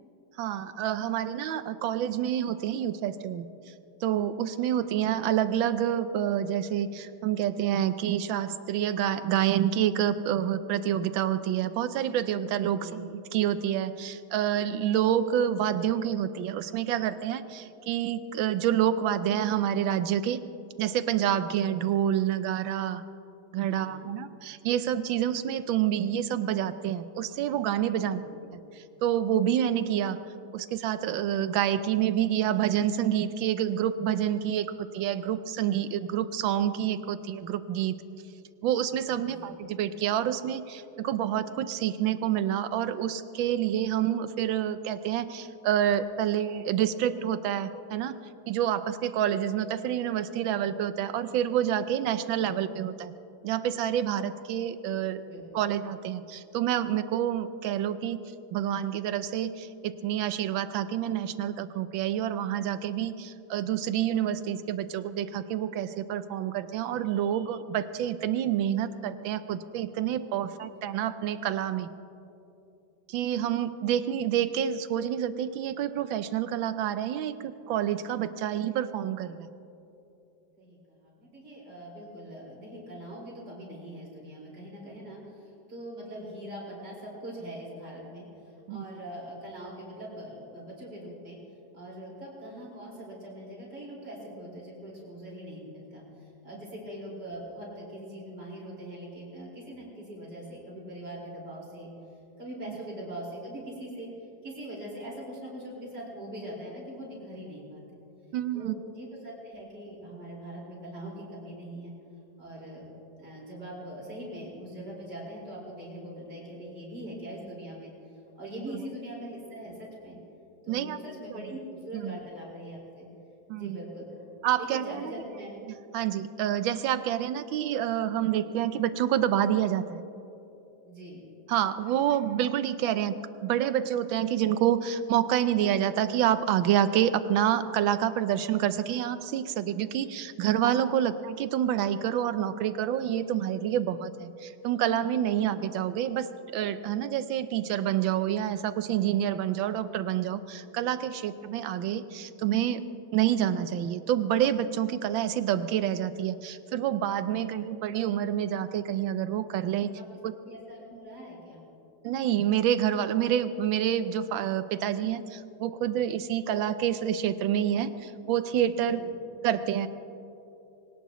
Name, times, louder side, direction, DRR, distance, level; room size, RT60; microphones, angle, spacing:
voice 1, 0.4-3.5 4.0-20.4 20.8-23.0 23.5-28.2 28.5-28.6 29.0-30.2 30.5-38.0 38.6-48.2 48.5-53.1 53.4-55.2 55.5-58.2 58.5-71.9 73.1-79.5 88.7-88.8 108.3-108.8 120.7-121.0 122.0-122.1 123.5-123.8 124.4-125.1 125.9-130.0 131.5-152.8 153.1-159.9 160.2-160.3 162.0-169.0 169.4-169.9, right 10 dB, 85° right, 12 dB, 1.5 m, -28 dB
voice 2, 23.6-24.1 28.1-28.2 39.2-39.5 55.1-55.4 70.6-70.7 80.6-91.4 91.7-101.9 102.4-104.1 104.4-108.0 108.5-111.9 112.4-112.9 113.2-117.9 118.4-120.2 120.6-123.1 123.5-124.2 124.6-125.5 130.8-131.2 157.5-157.7 159.9-160.0 160.4-161.7 168.8-169.1, right 1 dB, 55° right, -5 dB, 5.4 m, -42 dB
24.0 x 18.0 x 3.1 m, 2.8 s
omnidirectional pair, 2.1 m